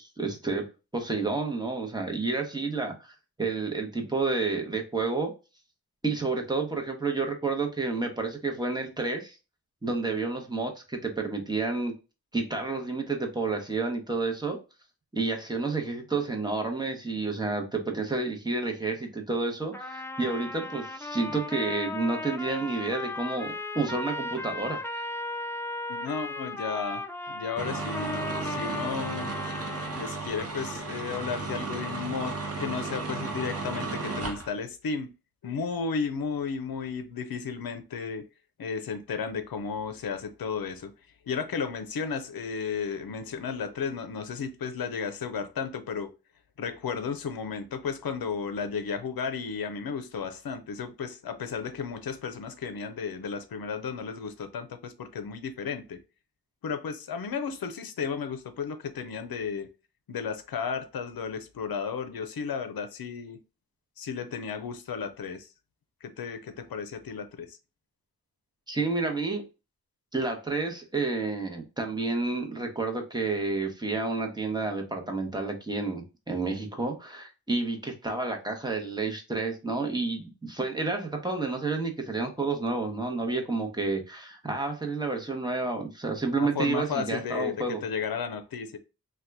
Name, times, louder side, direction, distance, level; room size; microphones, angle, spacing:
voice 1, 0.0-5.3 6.0-9.4 9.8-11.9 12.3-14.6 15.1-24.8 68.7-69.5 70.1-87.8, right 3 dB, 10° right, 0.8 m, -30 dB
Trumpet, 19.7-30.1, left 2 dB, 5° left, 0.4 m, -36 dB
voice 2, 25.9-29.3 29.9-35.1 35.4-38.2 38.6-40.9 41.3-46.1 46.6-56.0 56.6-59.7 60.1-63.4 64.0-65.5 66.0-67.6 86.4-88.8, left 6 dB, 70° left, 0.5 m, -34 dB
sound 1, 27.6-34.5, right 3 dB, 40° right, 0.8 m, -34 dB
2.8 x 2.2 x 3.4 m
wide cardioid pair, 65°, 38 cm